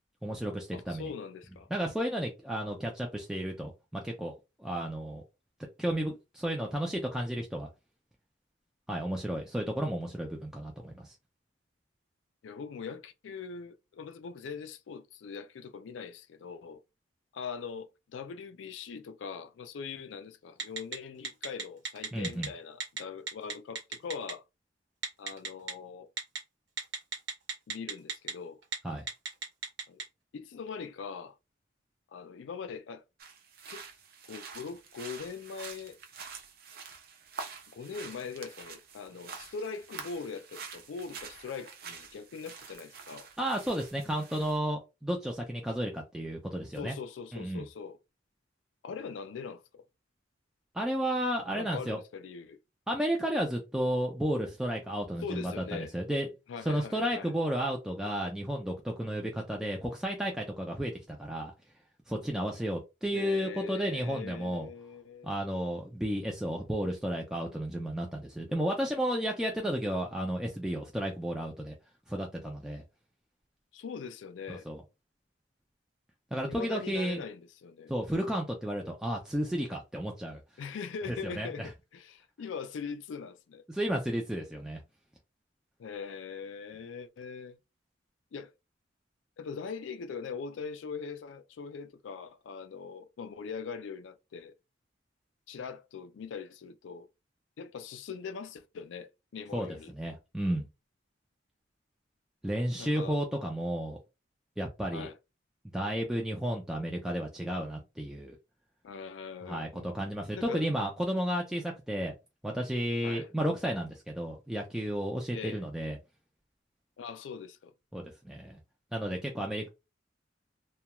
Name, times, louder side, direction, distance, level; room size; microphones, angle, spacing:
voice 1, 0.2-1.1 1.7-4.3 4.6-5.2 5.8-7.7 8.9-11.1 22.1-22.5 28.8-29.1 43.4-47.0 47.3-47.6 50.7-52.0 52.9-56.3 56.7-61.5 62.1-64.7 65.2-71.7 72.1-72.8 74.5-74.8 76.3-77.2 77.9-80.4 81.1-81.7 83.7-84.8 99.5-100.7 102.4-104.0 104.6-105.1 105.7-108.4 109.4-112.1 112.4-116.0 117.9-118.6 118.9-119.7, equal, 5° right, 0.4 m, -33 dB
voice 2, 0.7-1.7 12.4-16.8 17.3-24.5 25.2-26.1 27.7-28.6 29.9-30.0 30.3-31.4 32.1-33.0 33.7-33.8 34.3-36.0 37.7-43.3 46.7-48.0 48.8-49.8 51.5-52.6 55.2-56.0 56.5-57.3 63.1-65.3 73.7-74.7 76.4-77.9 80.6-83.6 85.8-87.6 88.3-88.5 89.4-94.5 95.5-97.1 97.6-99.9 102.8-103.2 104.9-105.2 108.8-109.9 110.3-110.7 113.0-113.3 115.3-115.6 117.0-117.7, left 5 dB, 75° left, 0.4 m, -41 dB
Telephone, 20.6-20.9 21.2-22.5 22.8-23.0 23.3-24.3 25.0-25.7 26.2-26.4 26.8-28.3 28.6-28.7 29.1-30.0, right 5 dB, 70° right, 0.9 m, -33 dB
sound 1, 33.2-44.6, right 5 dB, 55° right, 0.5 m, -47 dB
2.3 x 2.2 x 2.9 m
head